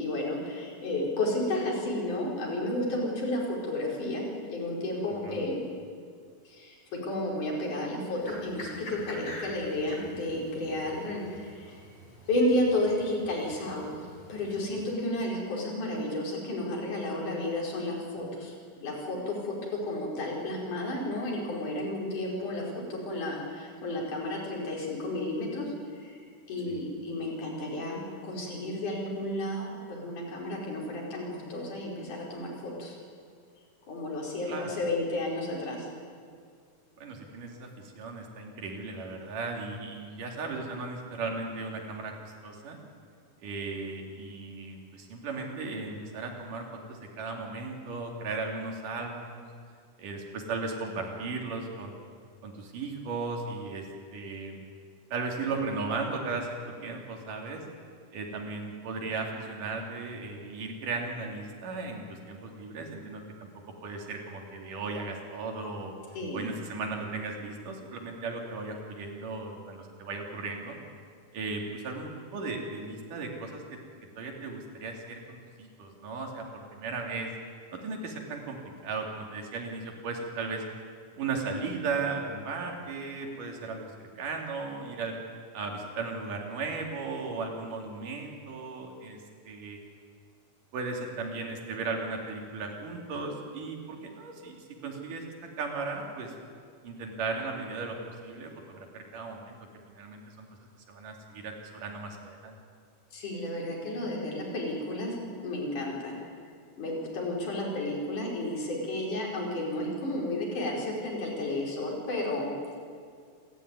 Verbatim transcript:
Y bueno, eh, cositas así, ¿no? A mí me gusta mucho la fotografía. En un tiempo eh, fui como muy apegada a las fotos y no sé qué te parezca la idea de crear. Hoy en día todo es digitalizado, pero yo siento que una de las cosas maravillosas que nos ha regalado la vida son las fotos. La foto, foto como tal plasmada, ¿no? Y como era en un tiempo la foto con la, con la cámara treinta y cinco milímetros. Y, y me encantaría conseguir de algún lado pues, una cámara que no fuera tan costosa y empezar a tomar fotos, como lo hacía yo Claro. hace veinte años atrás. Bueno, si tienes esa afición, está increíble, la verdad. Y, y ya sabes, o sea, no necesitas realmente una cámara costosa. eh, y pues simplemente empezar a tomar fotos de cada momento, crear algunos álbumes, eh, después tal vez compartirlos con, con tus hijos y este, tal vez irlos renovando cada cierto tiempo, ¿sabes? Eh, también podría funcionar de eh, ir creando una lista en tus tiempos libres. Entiendo que tampoco puede ser como que de hoy hagas todo o en esta Sí, semana lo tengas listo, simplemente algo que vaya fluyendo cuando se te vaya ocurriendo. Eh, pues algún tipo de, de lista de cosas que, que todavía te gustaría hacer con tus hijos, ¿no? O sea, por primera vez. No tiene que ser tan complicado, como te decía al inicio, puede ser tal vez una salida, un parque, puede ser algo cercano, ir al- a visitar un lugar nuevo o algún monumento, este, puede ser también este, ver alguna película juntos y, ¿por qué no? Si, si consigues esta cámara, pues intentar en la medida de lo posible fotografiar cada momento, que finalmente son cosas que se van a seguir atesorando más adelante. sí, la verdad que lo de ver las películas me encanta. Me gusta mucho la película y sé que ella, aunque no es como muy de quedarse frente al televisor, pero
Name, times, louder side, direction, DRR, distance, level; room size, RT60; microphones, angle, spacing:
voice 1, 0.0-4.2 4.5-5.6 6.5-6.8 7.0-11.8 12.3-13.9 14.3-18.5 18.8-19.6 19.9-26.2 26.5-33.0 33.9-35.9 66.1-66.5 103.1-105.2 105.4-106.1 106.8-112.8, left 1 dB, 70° left, -2 dB, 6.1 m, -32 dB
sound 1, 8.2-14.9, left 1 dB, 35° left, 5.1 m, -46 dB
voice 2, 37.0-42.8 43.4-49.4 50.0-51.9 52.4-53.9 54.1-54.6 55.1-56.5 56.8-57.6 58.1-63.5 63.8-65.9 66.3-70.8 71.3-73.6 74.2-77.3 77.7-80.6 81.2-85.2 85.5-89.2 89.5-89.8 90.7-95.2 95.6-96.3 96.8-100.5 100.9-102.6, right 3 dB, 80° right, 1 dB, 4.3 m, -36 dB
28.5 x 13.0 x 9.7 m, 2.1 s
omnidirectional pair, 3.7 m